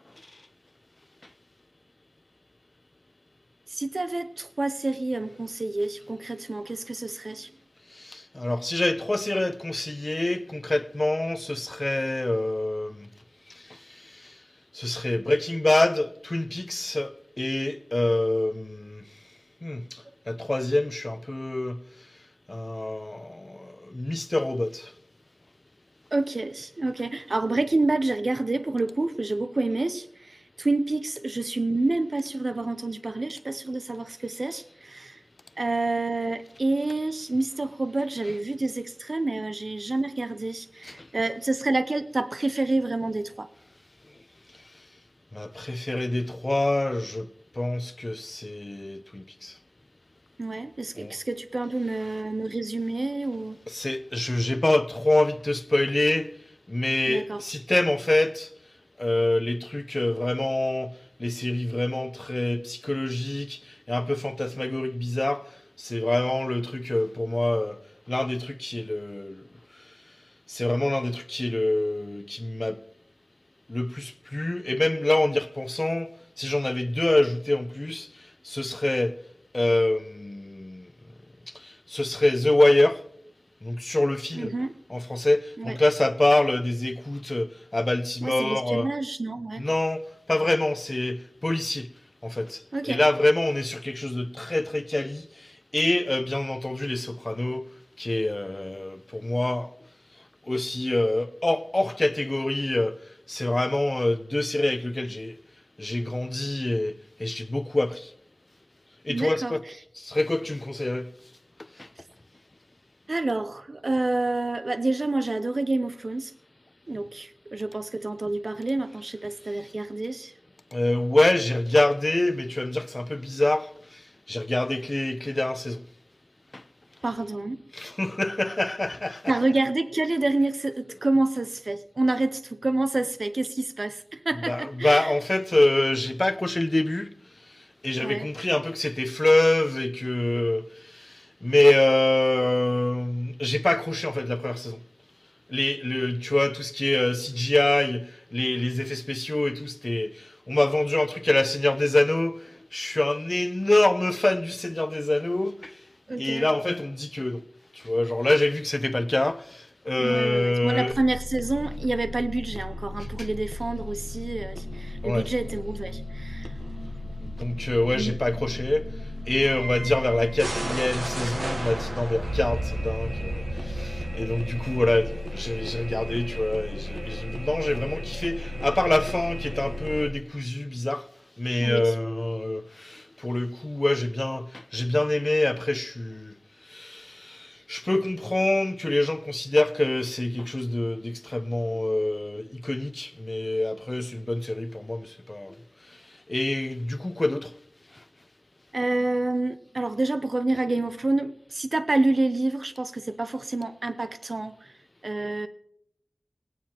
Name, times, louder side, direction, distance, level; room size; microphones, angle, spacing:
voice 1, 3.7-7.5 26.1-35.2 35.6-43.5 50.4-53.6 57.1-57.4 84.3-84.7 85.6-85.8 88.2-89.7 92.7-93.0 109.1-109.6 113.1-116.3 116.9-120.3 127.0-127.6 129.3-135.1 138.0-138.3 156.1-156.5 160.0-166.5 167.9-168.2 181.6-182.0 198.7-204.7 205.0-205.5, right 2 dB, 70° right, 0.6 m, -28 dB
voice 2, 8.0-13.1 14.2-14.3 14.7-19.1 19.6-21.8 22.5-24.9 40.8-41.1 45.3-47.3 47.6-49.5 51.0-51.1 53.7-56.3 56.7-58.5 59.0-60.9 61.2-65.5 65.8-67.8 68.1-69.4 70.5-72.8 73.7-76.1 76.4-78.1 78.4-79.1 79.5-80.9 81.6-83.0 83.6-84.5 84.9-88.9 89.6-91.9 92.2-95.3 95.7-97.7 98.0-99.7 100.5-103.0 103.3-105.3 105.8-108.1 109.0-109.6 110.0-111.1 111.8-111.9 120.7-124.0 124.3-125.8 126.5-126.6 127.7-129.2 134.5-137.1 137.8-140.6 140.9-144.8 145.5-152.4 152.7-155.7 156.2-157.4 157.7-161.0 165.0-165.3 167.2-168.9 169.3-181.1 181.4-186.4 186.7-195.5 196.3-197.5, left 2 dB, 45° left, 0.6 m, -26 dB
sound 1, 160.9-180.1, equal, 90° right, 1.0 m, -34 dB
20.0 x 9.2 x 2.9 m
wide cardioid pair, 60°, 0 cm